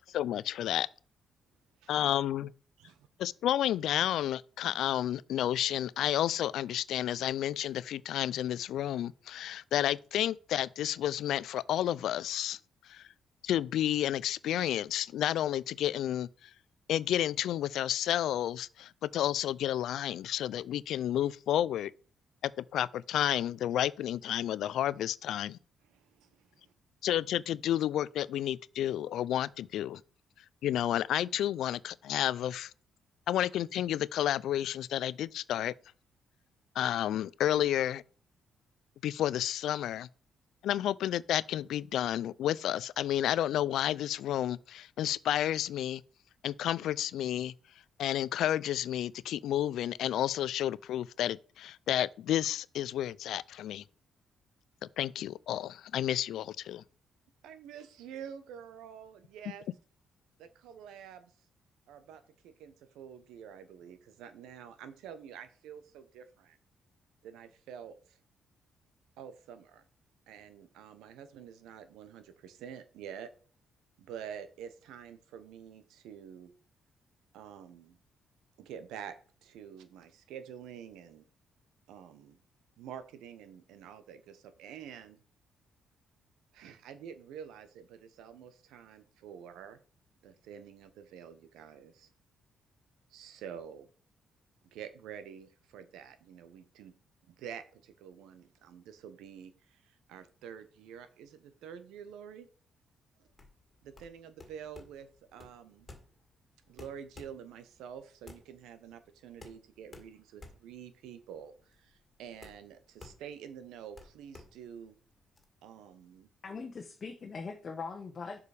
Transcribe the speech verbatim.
so much for that. Um, the slowing down um, notion, I also understand, as I mentioned a few times in this room, that I think that this was meant for all of us to be an experience, not only to get in and get in tune with ourselves, but to also get aligned so that we can move forward at the proper time, the ripening time or the harvest time, to, to, to do the work that we need to do or want to do. You know, and I too want to have, a, I want to continue the collaborations that I did start um, earlier before the summer. And I'm hoping that that can be done with us. I mean, I don't know why this room inspires me and comforts me and encourages me to keep moving, and also show the proof that it, that this is where it's at for me. So thank you all. I miss you all too. I miss you, girl. Yes, the collabs are about to kick into full gear, I believe, because now, I'm telling you, I feel so different than I felt all summer. And um, my husband is not one hundred percent yet, but it's time for me to um, get back to my scheduling and um, marketing and, and all that good stuff. And I didn't realize it, but it's almost time for the thinning of the veil, you guys. So get ready for that. You know, we do that particular one. Um, this will be our third year. Is it the third year, Lori? The thinning of the veil with um, Lori, Jill, and myself. So you can have an opportunity to get readings with three people. And to stay in the know, please do. Um, I went to speak and I hit the wrong button.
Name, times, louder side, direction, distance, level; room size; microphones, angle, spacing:
voice 1, 0.1-0.9 1.9-2.5 3.2-12.6 12.9-13.1 13.4-16.5 16.9-21.9 22.4-25.6 27.0-30.0 30.6-32.7 33.3-35.7 36.8-38.0 39.0-40.1 40.6-46.0 46.4-47.5 48.0-53.8 55.0-56.8, left 11 dB, 75° left, 0.3 m, -31 dB
voice 2, 25.8-26.7 57.4-59.7 60.4-61.3 61.9-66.6 67.2-68.2 69.2-69.8 70.3-73.3 74.0-76.5 77.3-78.0 78.6-79.2 79.4-81.2 81.9-82.4 82.8-85.2 86.5-89.8 90.2-92.1 93.1-93.9 94.7-96.9 97.2-102.5 103.8-105.9 106.7-115.0 115.6-116.3, right 8 dB, 90° right, 0.9 m, -48 dB
sound 1, 103.3-115.4, left 2 dB, 25° left, 2.0 m, -54 dB
voice 3, 116.4-118.4, left 4 dB, 40° left, 1.0 m, -41 dB
6.8 x 5.0 x 4.9 m
cardioid pair, 90°, 0 cm